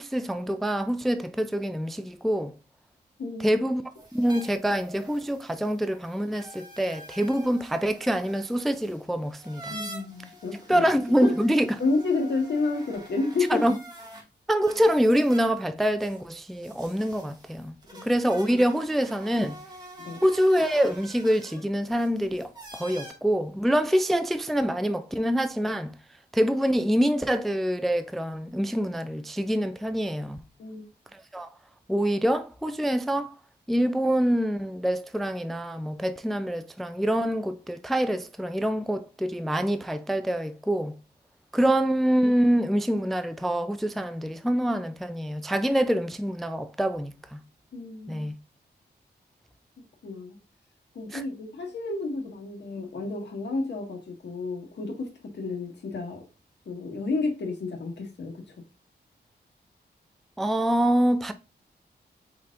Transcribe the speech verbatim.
스 정도가 호주의 대표적인 음식이고 음, 대부분은 제가 이제 호주 가정들을 방문했을 때 대부분 바베큐 아니면 소세지를 구워 먹습니다. 음, 그렇구나. 특별한 그런 요리가 음식은 좀 실망스럽겠네. 처럼 한국처럼 요리 문화가 발달된 곳이 없는 것 같아요. 그래서 오히려 호주에서는 네. 호주의 음식을 즐기는 사람들이 거의 없고, 물론 피시앤칩스는 많이 먹기는 하지만 대부분이 이민자들의 그런 음식 문화를 즐기는 편이에요. 음, 그래서 오히려 호주에서 일본 레스토랑이나 뭐 베트남 레스토랑 이런 곳들, 타이 레스토랑 이런 곳들이 많이 발달되어 있고, 그런 음식 문화를 더 호주 사람들이 선호하는 편이에요. 자기네들 음식 문화가 없다 보니까. 음, 네. 그렇구나. 거기 이제 사시는 분들도 많은데 완전 관광지여가지고 골드코스트 같은 데는 진짜 그 여행객들이 진짜 많겠어요. 그쵸? 어,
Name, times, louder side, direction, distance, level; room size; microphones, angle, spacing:
voice 1, 0.0-2.5 3.4-3.8 4.1-9.7 10.7-11.7 13.5-13.8 14.5-17.7 18.0-19.6 20.2-25.9 26.3-30.4 31.1-31.5 31.9-33.4 33.7-40.9 41.5-47.4 48.1-48.3 51.1-51.2 60.4-61.3, equal, ahead, 0.3 m, -25 dB
voice 2, 3.2-3.6 9.7-10.9 11.2-11.3 11.8-13.6 17.9-18.0 20.0-20.2 30.6-30.8 47.7-48.3 50.0-50.4 50.9-56.2 56.6-58.5, left 3 dB, 85° left, 1.6 m, -30 dB
sound 1, 3.9-14.2 14.6-23.1, right 1 dB, 25° right, 2.1 m, -46 dB
5.4 x 4.1 x 2.4 m
wide cardioid pair, 135°, 18 cm